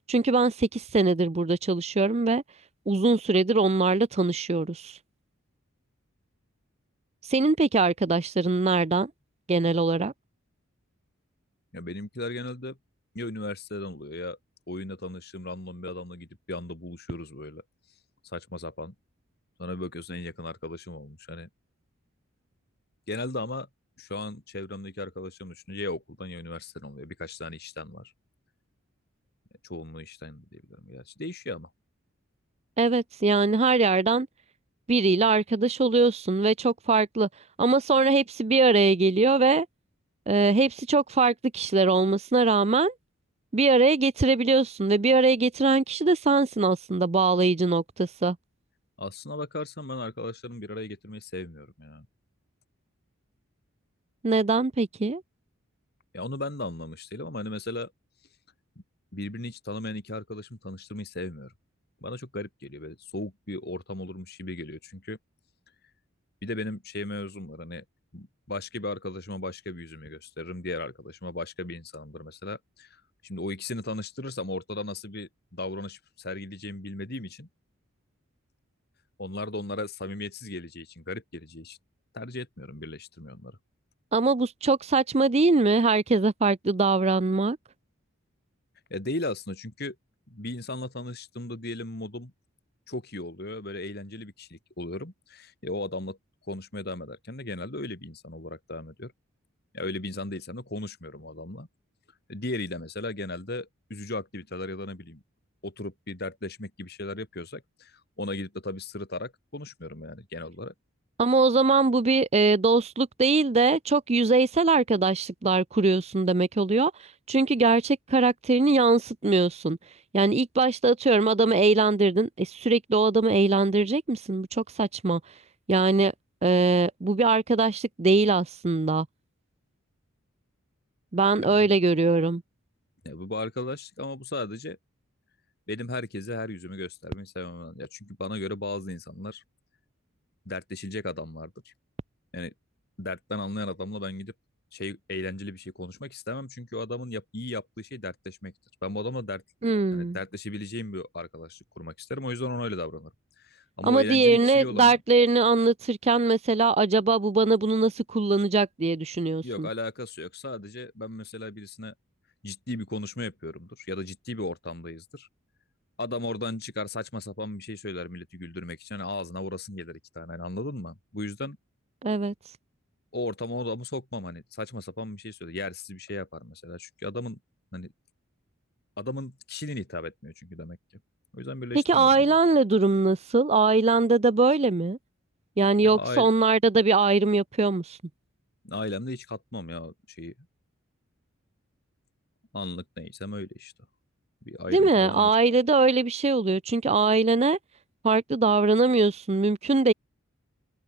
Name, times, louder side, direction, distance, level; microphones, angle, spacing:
voice 1, 0.1-2.4 2.9-5.0 7.3-9.1 9.5-10.1 32.8-34.3 34.9-37.3 37.6-39.7 40.3-42.9 43.5-48.4 54.2-55.2 84.1-87.6 111.2-116.9 117.3-119.8 120.1-125.2 125.7-126.1 126.4-129.1 131.1-132.4 149.6-150.2 153.8-159.7 172.0-172.3 181.7-185.0 185.6-188.0 194.7-197.6 198.0-199.9, right 3 dB, 30° right, 0.5 m, -22 dB
voice 2, 11.7-12.8 13.1-14.4 14.7-17.6 18.3-18.9 19.6-21.5 23.1-23.7 24.0-28.1 29.6-31.7 49.0-52.1 56.1-57.9 59.1-61.5 62.0-65.2 66.4-67.8 68.1-77.5 79.2-81.8 82.1-83.6 88.9-89.9 90.3-92.3 92.9-96.2 96.5-99.1 99.7-101.7 102.3-105.2 105.6-110.7 131.4-131.7 133.0-134.8 135.7-139.4 140.5-141.7 142.3-142.5 143.0-144.3 144.7-148.5 148.8-149.4 149.9-153.1 153.5-155.0 159.4-161.9 162.4-165.3 166.0-171.6 173.1-177.4 177.7-177.9 179.0-180.8 181.3-182.3 185.8-186.3 188.6-190.3 192.5-193.7 194.4-195.3, left 2 dB, 45° left, 3.0 m, -36 dB
head